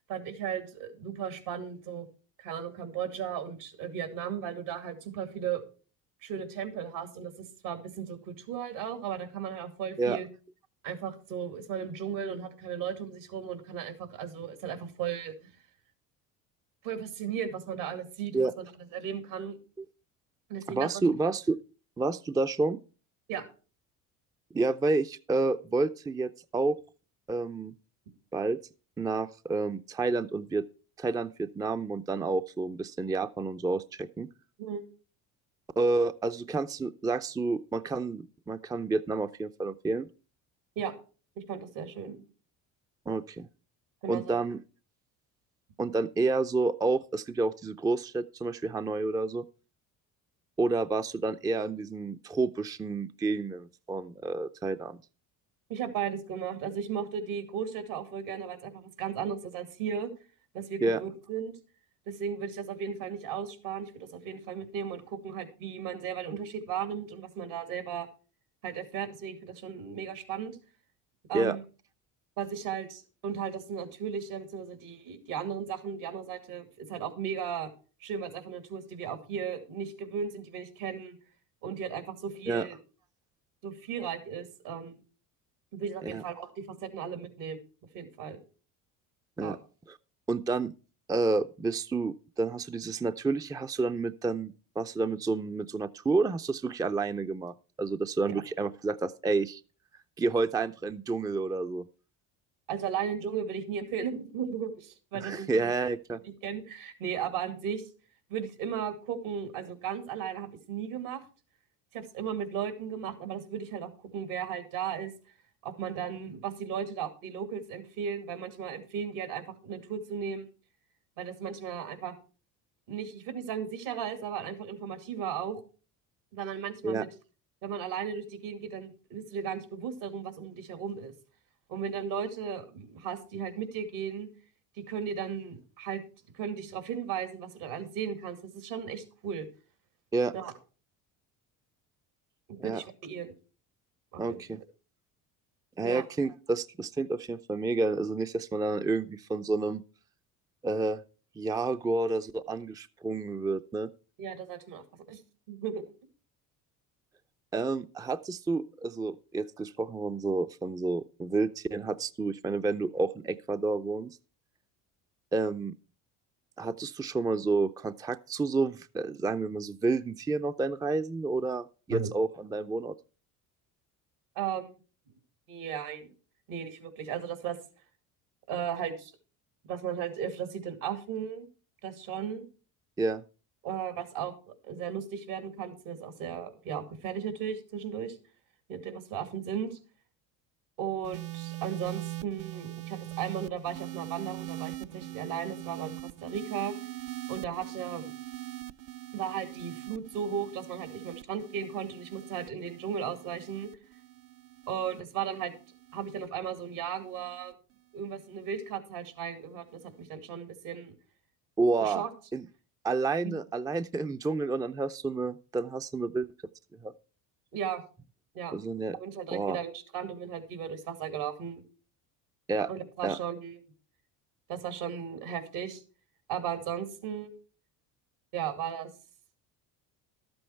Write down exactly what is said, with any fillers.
fand ich halt super spannend, so, keine Ahnung, Kambodscha und äh, Vietnam, weil du da halt super viele schöne Tempel hast und das ist zwar ein bisschen so Kultur halt auch, aber da kann man halt auch voll Ja. viel einfach so, ist man im Dschungel und hat keine Leute um sich rum und kann halt einfach, also ist halt einfach voll, voll faszinierend, was man da alles sieht, Ja. was man alles erleben kann. Und deswegen Warst einfach, du, warst du, warst du da schon? ja, Ja, weil ich äh, wollte jetzt auch ähm, bald nach ähm, Thailand und Viet Thailand, Vietnam und dann auch so ein bisschen Japan und so auschecken. mhm. Äh, also kannst du, sagst du, man kann, man kann Vietnam auf jeden Fall empfehlen. ja, ich fand das sehr schön. Okay. Genau Und so. dann, und dann eher so auch, es gibt ja auch diese Großstädte, zum Beispiel Hanoi oder so. Oder warst du dann eher in diesen tropischen Gegenden von äh, Thailand? Ich habe beides gemacht. Also ich mochte die Großstädte auch voll gerne, weil es einfach was ganz anderes ist als hier, was wir Ja, gewohnt sind. Deswegen würde ich das auf jeden Fall nicht aussparen. Ich würde das auf jeden Fall mitnehmen und gucken halt, wie man selber den Unterschied wahrnimmt und was man da selber halt erfährt. Deswegen finde ich das schon mega spannend. Ähm, ja, was ich halt, und halt das Natürliche, beziehungsweise die, die anderen Sachen, die andere Seite ist halt auch mega schön, weil es einfach eine Natur ist, die wir auch hier nicht gewöhnt sind, die wir nicht kennen und die halt einfach so viel, ja, so vielreich ist. Ähm, würde ich auf jeden ja, Fall auch die Facetten alle mitnehmen. Auf jeden Fall. Ja. ja. Und dann äh, bist du, dann hast du dieses Natürliche, hast du dann mit dann, warst du dann mit so, mit so einer Tour oder hast du das wirklich alleine gemacht? Also, dass du dann Ja. wirklich einfach gesagt hast, ey, ich gehe heute einfach in den Dschungel oder so. Also allein im Dschungel würde ich nie empfehlen, weil das ist Ja, ja, klar. nicht kennen. Nee, aber an sich würde ich immer gucken, also ganz alleine habe ich es nie gemacht. Ich habe es immer mit Leuten gemacht, aber das würde ich halt auch gucken, wer halt da ist, ob man dann, was die Leute da auch, die Locals empfehlen, weil manchmal empfehlen die halt einfach eine Tour zu nehmen, weil das manchmal einfach nicht, ich würde nicht sagen sicherer ist, aber einfach informativer auch, weil man manchmal Ja, mit, wenn man alleine durch die Gegend geht, dann bist du dir gar nicht bewusst darum, was um dich herum ist. Und wenn dann Leute hast, die halt mit dir gehen, die können dir dann halt, können dich darauf hinweisen, was du dann alles sehen kannst. Das ist schon echt cool. ja, Ja, würde ich ja, variieren. Auf jeden okay. Fall. Ja, ja, Ja, klingt, das, das klingt auf jeden Fall mega. Also nicht, dass man dann irgendwie von so einem äh, Jaguar oder so angesprungen wird, ne? ja, da sollte man aufpassen. Ähm, hattest du, also jetzt gesprochen von so, von so Wildtieren, hattest du, ich meine, wenn du auch in Ecuador wohnst, ähm, hattest du schon mal so Kontakt zu so, äh, sagen wir mal, so wilden Tieren auf deinen Reisen oder jetzt auch an deinem Wohnort? Ähm, nein, nee, nicht wirklich. Also das, was äh, halt, was man halt öfters sieht in Affen, das schon. Ja, Äh, was auch sehr lustig werden kann, beziehungsweise auch sehr, ja, auch gefährlich natürlich zwischendurch, je nachdem, was für Affen sind. Und ansonsten, ich hatte es einmal, nur da war ich auf einer Wanderung, da war ich tatsächlich alleine, es war aber in Costa Rica und da hatte, war halt die Flut so hoch, dass man halt nicht mehr am Strand gehen konnte und ich musste halt in den Dschungel ausweichen. Und es war dann halt, habe ich dann auf einmal so ein Jaguar, irgendwas, eine Wildkatze halt schreien gehört und das hat mich dann schon ein bisschen boah, geschockt. in, alleine, alleine im Dschungel und dann hast du eine, dann hast du eine Wildkatze gehabt. Ja, ja. Also Da eine, bin ich halt direkt wieder boah, an den Strand und bin halt lieber durchs Wasser gelaufen. ja, Und das war ja, schon, das war schon heftig. Aber ansonsten, ja, war das,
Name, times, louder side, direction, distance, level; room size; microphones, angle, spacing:
voice 1, 0.1-2.1 2.4-5.6 6.2-10.3 10.8-15.3 16.8-18.7 18.9-19.6 20.5-21.2 23.3-23.5 34.6-34.8 40.8-40.9 41.4-42.2 44.0-44.4 55.7-60.1 60.5-61.5 62.1-68.1 68.6-70.5 71.3-71.6 72.4-77.7 78.0-81.2 81.6-82.8 83.6-85.0 85.7-87.6 87.9-88.4 89.4-89.6 98.2-98.4 102.7-105.7 106.2-107.9 108.3-111.2 111.9-115.1 115.6-120.5 121.2-122.2 122.9-125.6 126.3-127.1 127.6-131.1 131.7-134.3 134.8-136.0 136.3-139.5 140.3-140.5 142.5-143.3 144.1-144.4 145.8-146.0 154.2-155.2 155.5-155.8 171.9-172.1 174.4-174.7 175.5-176.1 176.5-177.6 178.5-179.1 179.6-181.5 181.8-182.4 183.6-188.2 188.7-189.8 190.8-196.7 197.3-198.1 199.1-203.7 204.7-205.5 205.9-207.5 207.9-210.9 211.8-212.1 213.2-213.4 217.5-217.8 218.3-218.6 218.9-221.6 222.7-223.6 224.5-225.8 226.3-227.3 228.3-228.9, right 8 dB, 80° right, 2.5 m, -36 dB
voice 2, 20.7-21.6 22.0-22.8 24.5-26.8 27.3-27.7 28.3-28.6 29.0-30.7 31.0-34.3 35.8-40.1 43.1-43.5 44.1-44.6 45.8-49.4 50.6-55.0 60.8-61.0 71.3-71.6 82.5-82.7 86.0-86.2 89.4-89.6 90.3-90.7 91.1-99.6 100.2-101.9 105.1-106.2 126.8-127.0 140.1-140.3 142.6-142.8 144.2-144.6 145.8-149.8 150.6-151.0 151.4-153.9 157.5-164.2 165.3-165.7 166.6-172.9 183.0-183.2 211.6-212.0 212.3-212.4 212.8-216.3 216.8-216.9 218.5-219.0 219.3-219.6 222.5-222.7 223.0-223.2, right 3 dB, 10° right, 0.4 m, -30 dB
sound 1, 191.0-207.5 208.4-208.8, right 17 dB, 60° right, 0.7 m, -42 dB
12.5 x 7.9 x 4.5 m
hypercardioid pair, 75°, 44 cm